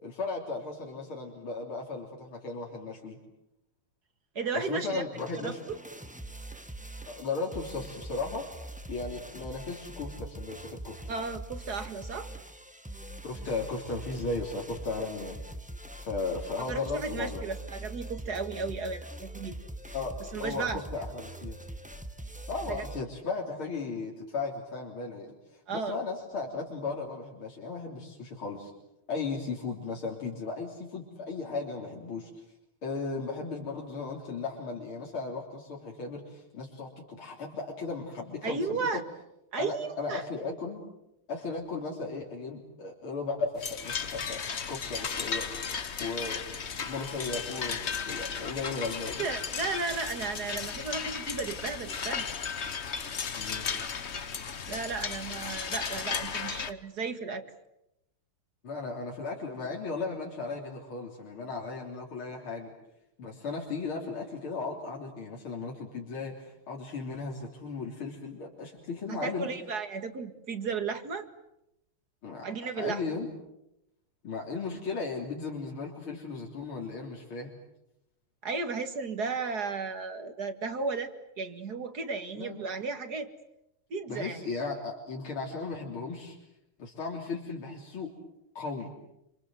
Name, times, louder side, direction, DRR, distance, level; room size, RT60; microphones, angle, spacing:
voice 1, 0.0-3.2 4.5-5.6 7.1-8.5 8.9-11.0 13.2-15.4 15.9-17.4 19.9-21.6 22.5-28.7 29.1-32.4 32.8-39.0 39.6-40.8 41.3-44.4 44.7-45.5 46.0-46.4 46.8-49.2 53.4-53.7 58.6-62.7 63.2-69.5 72.2-72.4 72.8-73.3 74.2-77.5 82.4-82.6 84.1-86.4 86.8-88.1 88.6-88.9, left 4 dB, 75° left, -2 dB, 4.3 m, -36 dB
voice 2, 4.4-5.0 5.4-5.5 11.1-12.3 16.7-19.5 19.8-19.9 20.3-20.8 22.7-22.8 25.7-26.0 38.4-39.0 39.5-40.2 49.2-52.3 54.7-57.4 69.1-71.3 72.4-73.0 78.4-81.1 81.4-83.3 83.9-84.6, right 4 dB, 50° right, 8 dB, 2.4 m, -34 dB
sound 1, 5.1-23.0, right 1 dB, 5° right, 1.1 m, -43 dB
sound 2, 43.6-56.7, left 6 dB, 40° left, 1.1 m, -35 dB
27.5 x 26.5 x 7.8 m, 0.85 s
omnidirectional pair, 2.4 m